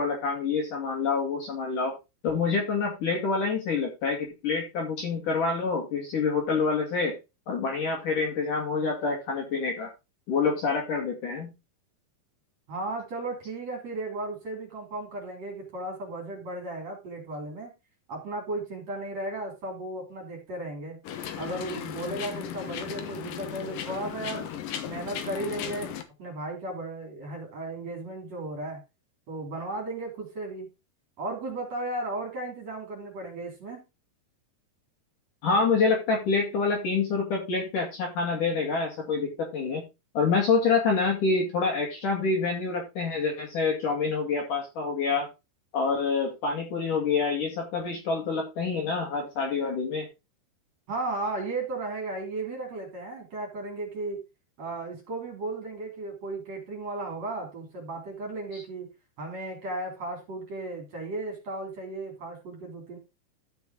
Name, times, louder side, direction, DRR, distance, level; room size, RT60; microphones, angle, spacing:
voice 1, 0.0-1.9 2.2-7.1 7.5-9.9 10.3-11.5 35.4-39.8 40.1-45.3 45.7-50.1 58.5-58.6, left 4 dB, 50° left, 1 dB, 3.4 m, -27 dB
voice 2, 12.7-17.7 18.1-21.0 21.4-24.4 24.9-25.9 26.2-28.8 29.3-30.7 31.2-33.8 50.9-54.2 54.6-58.9 59.2-63.0, right 2 dB, 40° right, 0 dB, 4.1 m, -35 dB
sound 1, 21.0-26.0, left 10 dB, 70° left, 2.2 m, -36 dB
13.5 x 6.2 x 3.7 m, 0.26 s
omnidirectional pair, 5.4 m